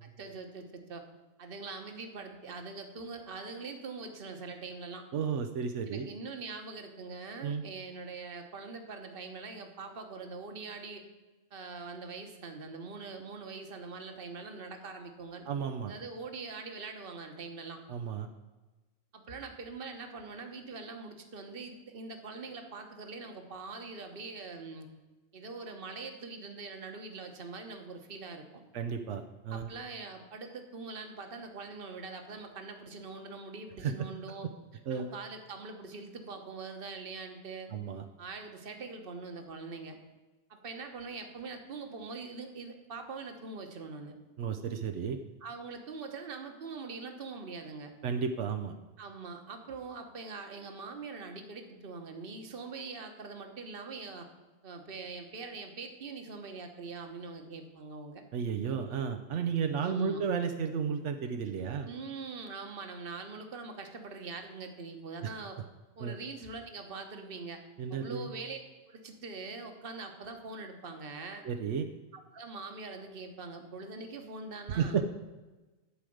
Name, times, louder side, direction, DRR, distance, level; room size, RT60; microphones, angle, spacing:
voice 1, 0.0-1.0 1.4-5.1 5.9-11.0 11.5-15.5 15.9-17.8 19.1-24.9 25.3-28.6 29.5-34.5 34.9-37.7 38.2-40.0 40.5-44.1 45.4-47.9 49.0-54.3 54.6-58.2 59.8-60.2 61.8-65.6 66.0-67.6 67.9-68.6 68.9-71.4 72.1-75.0, right 4 dB, 50° right, 5 dB, 1.3 m, -43 dB
voice 2, 5.1-6.1 7.4-7.6 15.5-15.9 17.9-18.3 28.7-29.7 33.8-33.9 34.9-35.1 37.7-38.0 44.4-45.2 48.0-48.8 58.3-61.9 66.0-66.2 67.8-68.3 71.4-71.9 74.7-75.0, right 6 dB, 80° right, 5 dB, 1.0 m, -33 dB
11.5 x 4.9 x 7.8 m, 1.2 s
omnidirectional pair, 1.2 m